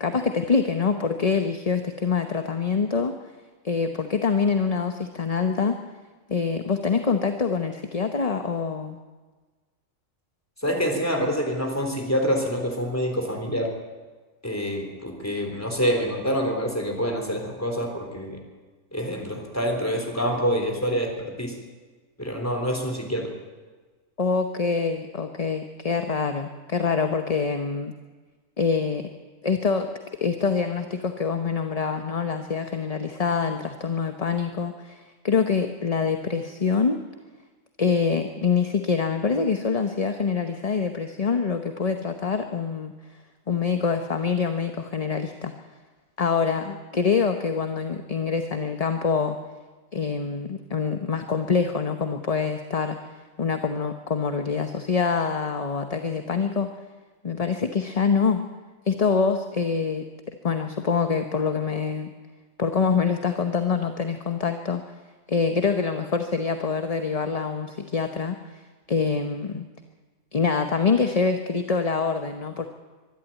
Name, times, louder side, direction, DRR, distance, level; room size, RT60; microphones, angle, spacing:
voice 1, 0.0-3.1 3.6-5.8 6.3-9.0 24.2-27.9 28.6-29.1 29.4-29.9 30.2-37.0 37.8-42.9 43.5-45.5 46.2-49.4 49.9-53.0 53.4-56.7 57.2-58.4 58.8-60.0 60.4-62.1 62.6-64.8 65.3-68.6 68.9-69.6 70.3-72.7, left 5 dB, 30° left, 6 dB, 0.9 m, -25 dB
voice 2, 10.6-13.7 14.4-18.4 18.9-21.5 22.2-23.3, equal, 10° left, 2 dB, 3.8 m, -26 dB
24.0 x 12.0 x 9.1 m, 1.3 s
omnidirectional pair, 1.4 m